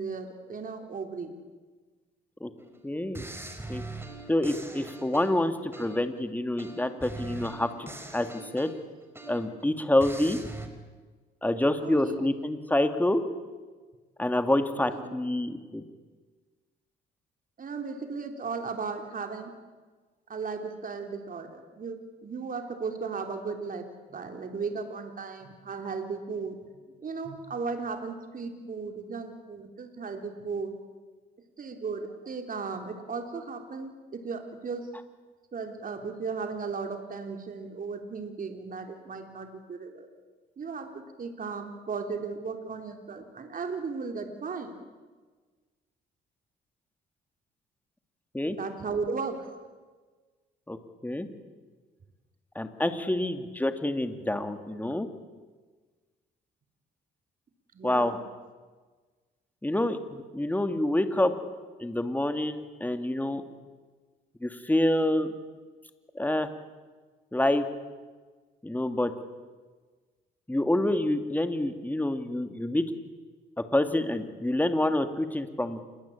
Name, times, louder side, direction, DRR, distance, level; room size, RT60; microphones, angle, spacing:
voice 1, 0.0-1.3 11.8-12.2 14.9-15.2 17.6-19.5 20.3-26.6 27.0-30.7 31.6-34.9 35.5-40.1 40.6-44.8 48.5-49.4 57.7-58.2, right 4 dB, 45° right, 5 dB, 3.4 m, -36 dB
sound 1, 2.6-2.8 3.1-6.2 6.6-9.6 10.0-10.7, right 2 dB, 10° right, 4.3 m, -41 dB
voice 2, 2.8-3.3 3.7-3.8 4.3-8.7 9.3-10.4 11.4-13.2 14.2-15.8 48.3-48.6 50.7-50.8 51.0-51.3 52.5-55.1 57.8-58.1 59.6-61.3 61.8-63.4 64.4-65.3 66.1-66.5 67.3-67.7 68.6-69.1 70.5-72.8 73.7-75.8, left 1 dB, 10° left, 8 dB, 2.5 m, -27 dB
28.0 x 22.5 x 8.6 m, 1.4 s
cardioid pair, 90°, 20 cm